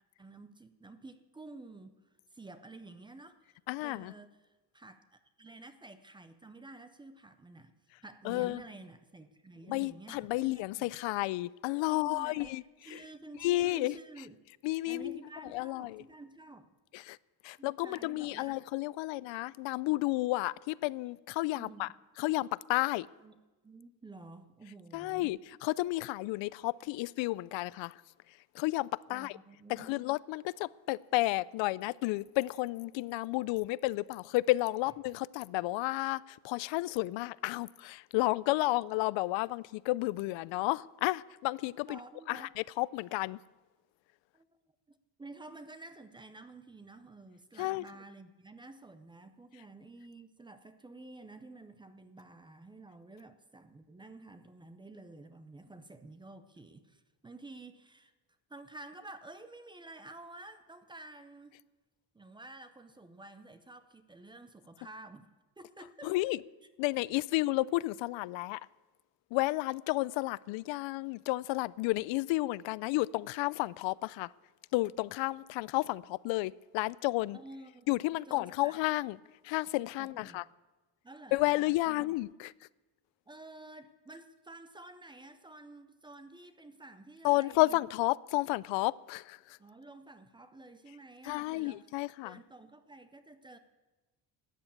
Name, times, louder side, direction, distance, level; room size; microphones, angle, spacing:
voice 1, 0.2-2.0 2.3-3.4 3.8-7.8 8.0-10.9 11.9-12.6 12.8-14.4 14.9-16.7 17.6-18.6 21.5-21.9 23.2-23.4 23.6-25.3 29.1-30.1 41.8-42.5 44.3-44.6 44.9-58.1 58.5-61.6 62.1-65.3 65.6-66.4 77.3-77.9 78.3-78.8 80.0-80.4 81.0-82.1 83.3-87.9 89.6-91.9 92.2-93.6, right 2 dB, 10° right, 0.4 m, -51 dB
voice 2, 3.7-4.1 8.2-8.6 9.7-12.6 12.9-13.0 13.4-14.0 14.6-15.2 15.5-16.0 16.9-17.2 17.4-21.9 22.2-23.1 24.9-27.9 28.6-29.3 29.7-42.0 42.3-42.5 42.8-43.4 47.6-47.8 66.0-66.4 66.8-68.6 69.3-74.3 74.7-77.4 77.9-79.2 79.4-80.4 81.3-82.5 87.2-89.6 91.2-92.4, left 20 dB, 85° left, 0.5 m, -32 dB
13.0 x 9.5 x 8.6 m
cardioid pair, 170°, 44 cm